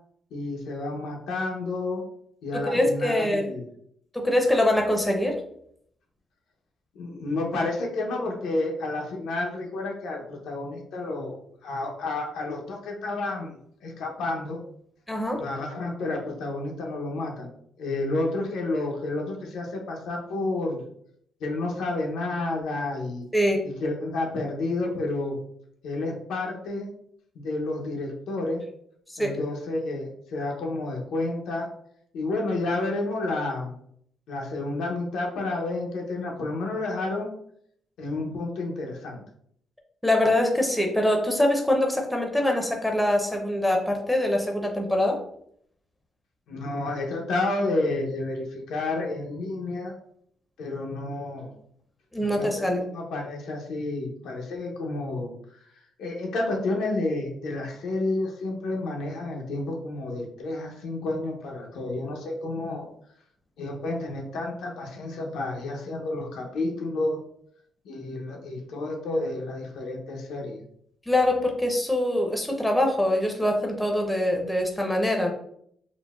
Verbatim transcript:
y se van matando y a ¿Tú la crees que, final tú crees que lo van a conseguir? no parece que no, porque a la final recuerda que al protagonista, lo, a, a, a los dos que estaban escapando, lo Ajá. agarran, pero al protagonista no lo matan. El otro que lo, que el otro que se hace pasar por que él no sabe nada y, y Sí. que él anda perdido, pero él es parte de los directores, Sí. entonces eh, se da como de cuenta. Y bueno, ya veremos la, la segunda mitad para ver en qué termina. Por lo menos lo dejaron en un punto interesante. La verdad es que sí, pero ¿tú sabes cuándo exactamente van a sacar la segunda parte de la segunda temporada? No, he tratado de, de verificar en línea, pero no, No te no, casi sale. no aparece así. Parece que como eh, estas cuestiones de, de la serie, ellos siempre manejan el tiempo como de tres a cinco años para todo. Yo no sé cómo ellos pueden tener tanta paciencia para ir haciendo los capítulos y, lo- y todo esto de las diferentes series. Claro, porque es su, es su trabajo, ellos lo hacen todo de, de esta manera.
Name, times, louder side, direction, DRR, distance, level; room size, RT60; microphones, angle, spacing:
voice 1, 0.3-2.0 2.4-3.6 6.9-14.6 15.4-17.5 17.8-20.8 21.4-23.3 23.6-25.4 25.8-26.9 27.3-28.6 29.2-31.7 32.1-33.7 34.3-37.3 38.0-39.2 46.5-49.9 50.6-51.5 52.2-55.3 56.0-62.9 63.6-67.2 67.8-70.6, left 2 dB, 80° left, 0 dB, 0.6 m, -30 dB
voice 2, 2.5-3.5 4.1-5.4 15.1-15.4 23.3-23.6 29.2-29.4 40.0-45.2 52.1-52.8 71.1-75.3, left 1 dB, 5° left, 1 dB, 0.6 m, -24 dB
3.7 x 2.0 x 2.3 m, 0.67 s
cardioid pair, 90°, 0 cm